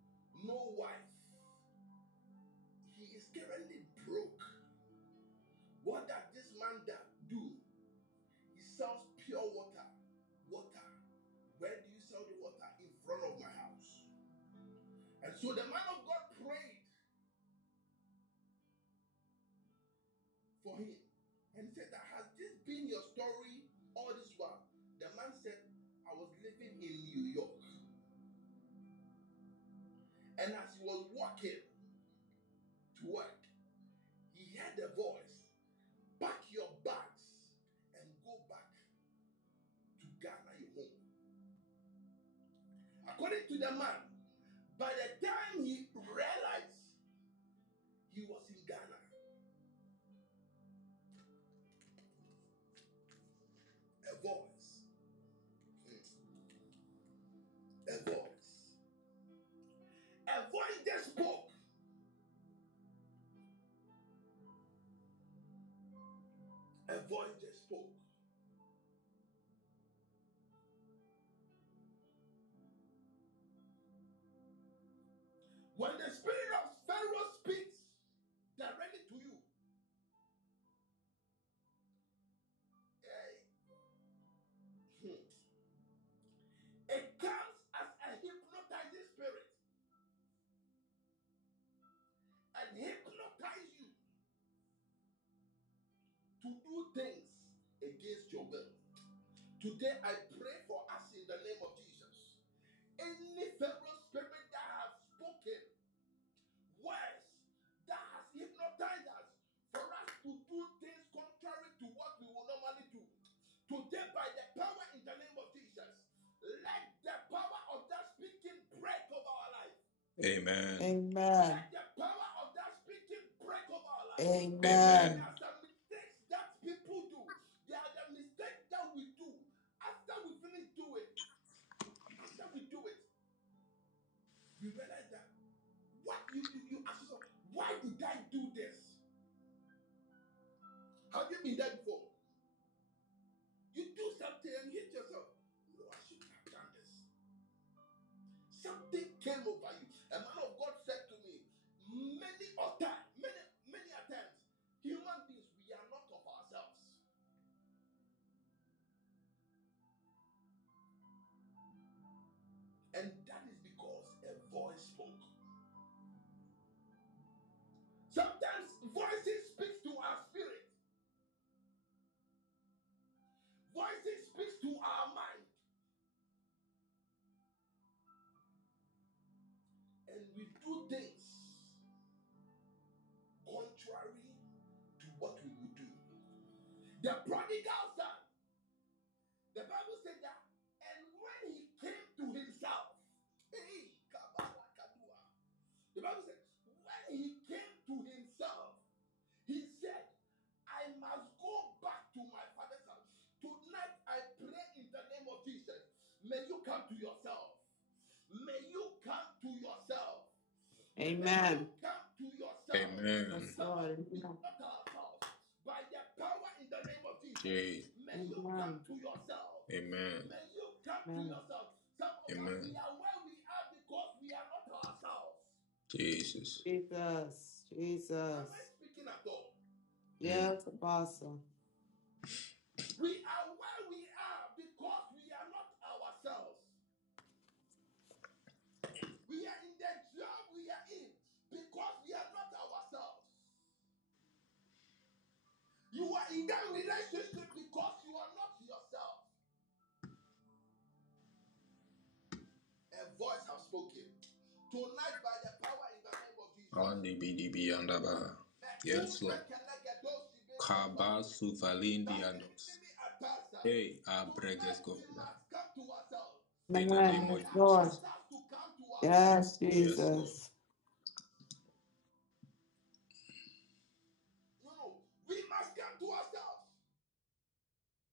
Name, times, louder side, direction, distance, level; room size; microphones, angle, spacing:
voice 1, 0.3-1.0 3.0-4.5 5.8-7.0 7.3-7.5 8.6-9.0 9.3-9.9 10.5-10.8 11.6-11.8 12.1-12.5 13.1-13.7 15.2-16.7 20.6-20.9 21.6-23.6 24.0-24.6 25.0-25.6 26.1-26.3 26.6-27.8 28.8-28.9 29.7-29.9 30.4-31.6 33.0-33.3 34.4-35.2 36.2-37.1 38.3-38.6 40.2-40.9 43.0-44.0 44.8-46.6 48.1-48.4 48.7-48.9 54.0-54.4 55.9-56.0 57.9-58.3 60.3-61.4 64.5-64.6 65.5-66.2 66.5-67.8 75.8-77.6 78.6-79.3 83.0-83.3 85.0-85.2 86.9-89.4 92.5-93.7 96.4-97.1 97.8-98.6 99.6-101.7 103.0-104.9 105.2-105.6 106.8-107.1 107.9-109.2 109.7-112.7 113.7-115.4 115.8-115.9 116.4-119.7 121.4-124.2 125.2-125.6 125.9-127.2 127.7-129.3 129.8-131.0 132.2-132.9 134.6-135.2 136.1-137.2 137.5-138.7 140.6-140.8 141.1-142.0 143.7-145.2 145.8-146.0 146.5-146.7 148.5-149.8 150.1-151.0 151.2-151.4 151.9-153.3 153.7-154.3 154.8-155.4 155.7-156.0 156.3-156.7 162.9-163.5 163.8-165.2 165.4-166.1 168.1-170.6 173.7-175.4 180.1-181.6 183.5-184.1 185.0-185.9 187.0-188.2 189.6-190.3 190.8-192.9 193.5-193.8 194.1-194.5 196.0-196.2 196.9-198.7 199.5-200.0 200.7-202.7 203.4-205.8 206.2-207.5 208.3-210.2 211.0-213.0 213.6-213.9 214.4-215.1 215.7-217.5 218.0-219.6 220.2-221.6 222.0-225.3 228.3-228.6 229.0-229.4 233.0-234.5 234.8-236.5 239.3-241.1 241.5-243.1 245.9-249.1 252.9-254.1 254.7-256.5 258.6-260.2 260.5-260.9 262.1-262.4 262.8-263.7 264.3-266.3 267.0-269.4 274.6-274.9 275.3-276.6, right 2 dB, 50° right, 0.9 m, -45 dB
voice 2, 120.2-121.0 124.6-125.2 127.3-127.4 131.2-131.3 131.8-132.4 212.7-213.6 217.4-217.8 219.7-220.3 222.3-222.7 225.9-226.6 230.2-230.6 232.2-233.0 252.3-252.4 256.7-258.4 258.8-259.4 260.6-262.8 263.6-265.3 266.7-267.4 269.8-270.3 273.1-273.6, left 5 dB, 70° left, 0.6 m, -39 dB
voice 3, 120.8-121.5 124.2-125.1 211.0-211.6 213.6-213.9 214.1-214.3 218.1-218.7 221.1-221.2 226.7-227.3 227.7-228.4 230.2-230.6 230.8-231.4 266.7-267.9 269.0-270.3, left 4 dB, 30° left, 0.4 m, -31 dB
8.9 x 4.8 x 2.9 m
head